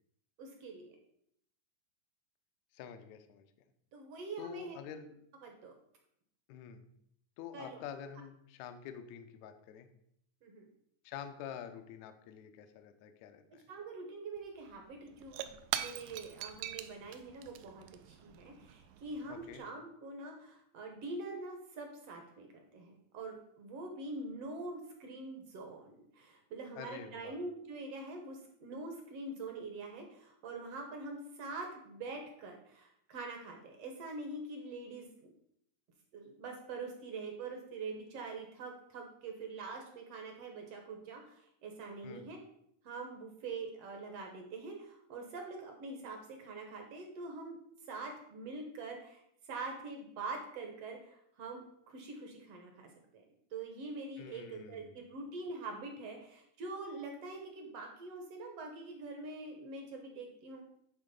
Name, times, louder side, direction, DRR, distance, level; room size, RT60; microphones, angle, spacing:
voice 1, 0.4-1.0 3.9-4.8 5.4-5.7 7.5-7.8 10.4-10.7 13.7-22.5 22.7-35.3 36.1-42.4 42.8-47.6 47.9-53.3 53.5-60.6, right 3 dB, 65° right, 3 dB, 1.7 m, -44 dB
voice 2, 2.7-3.5 4.4-5.1 6.5-6.8 7.4-9.9 11.0-13.7 19.3-19.6 26.8-27.4 42.0-42.3 54.2-55.1, left 8 dB, 75° left, 7 dB, 1.8 m, -47 dB
Shatter / Crushing, 14.4-14.5 14.7-19.6, right 12 dB, 80° right, 1.8 m, -43 dB
9.7 x 3.6 x 5.2 m, 0.71 s
omnidirectional pair, 3.9 m